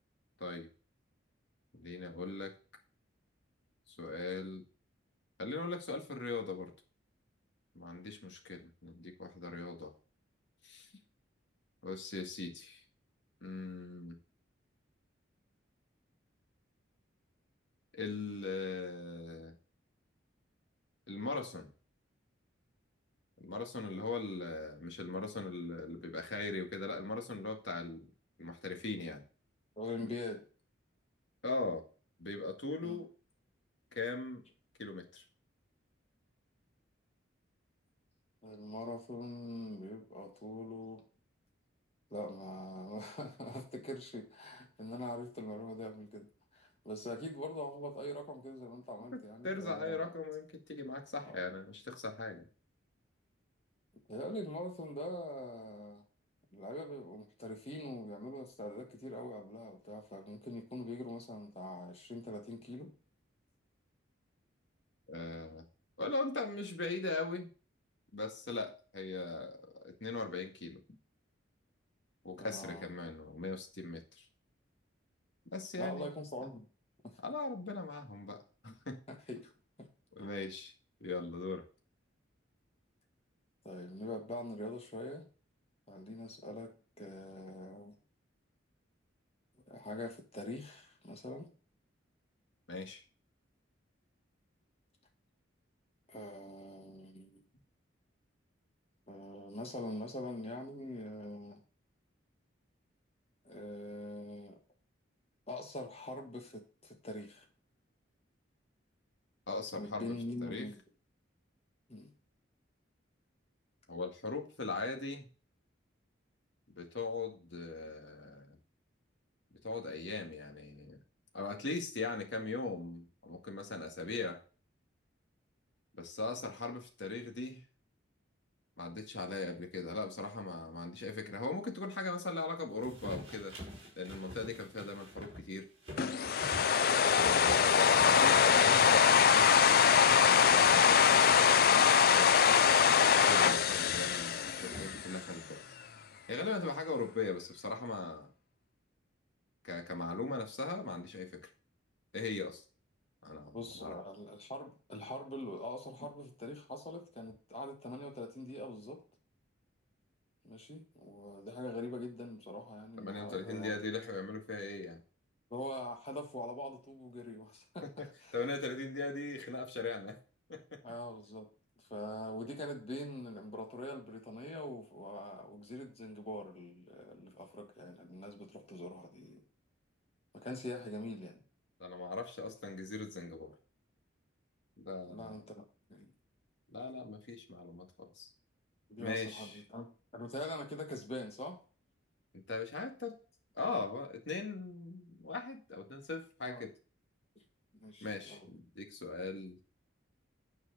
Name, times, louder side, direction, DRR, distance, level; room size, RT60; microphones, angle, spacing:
voice 1, 1.7-2.5 3.9-4.6 5.4-6.7 7.8-9.9 10.6-10.9 11.8-12.8 13.4-14.2 17.9-19.6 21.1-21.7 23.4-28.1 28.4-29.2 30.0-30.1 31.4-31.8 32.2-33.1 33.9-34.4 34.8-35.2 49.1-52.5 65.1-65.6 66.0-67.5 68.1-70.8 72.2-74.3 75.5-76.1 76.4-76.5 77.2-79.0 80.2-80.7 81.0-81.6 92.7-93.0 109.5-110.7 113.9-115.3 116.8-118.6 119.6-121.0 121.3-124.4 126.0-127.6 128.8-133.6 134.0-135.7 137.1-142.5 143.2-145.6 146.3-148.3 149.6-151.5 152.1-152.6 153.2-153.9 163.0-165.0 167.8-170.2 170.5-170.8 181.8-183.5 184.8-185.4 186.7-188.3 189.0-189.6 192.3-193.2 193.5-196.7 198.0-199.6, left 3 dB, 65° left, 3 dB, 1.9 m, -40 dB
voice 2, 29.8-30.5 32.8-33.0 38.4-41.1 42.1-50.1 51.2-51.4 54.1-56.0 56.5-62.9 72.3-72.9 75.8-76.7 77.0-77.2 79.1-79.5 79.8-79.9 83.6-85.3 85.9-88.0 89.7-91.5 96.1-97.4 99.1-101.6 103.4-104.6 105.5-107.5 109.7-110.8 111.9-112.1 153.5-159.0 160.4-163.8 165.5-168.4 170.8-171.5 171.8-179.5 180.3-181.4 185.1-185.5 185.9-186.1 188.9-191.6 196.4-196.7 197.4-197.5 197.7-198.5, left 1 dB, 30° left, 3 dB, 2.0 m, -44 dB
sound 1, 132.8-139.9 140.3-141.9 142.7-145.3, left 1 dB, 30° right, 4.1 m, -49 dB
sound 2, 136.0-145.2, left 7 dB, 50° left, 0.4 m, -24 dB
9.4 x 4.8 x 6.5 m, 0.37 s
head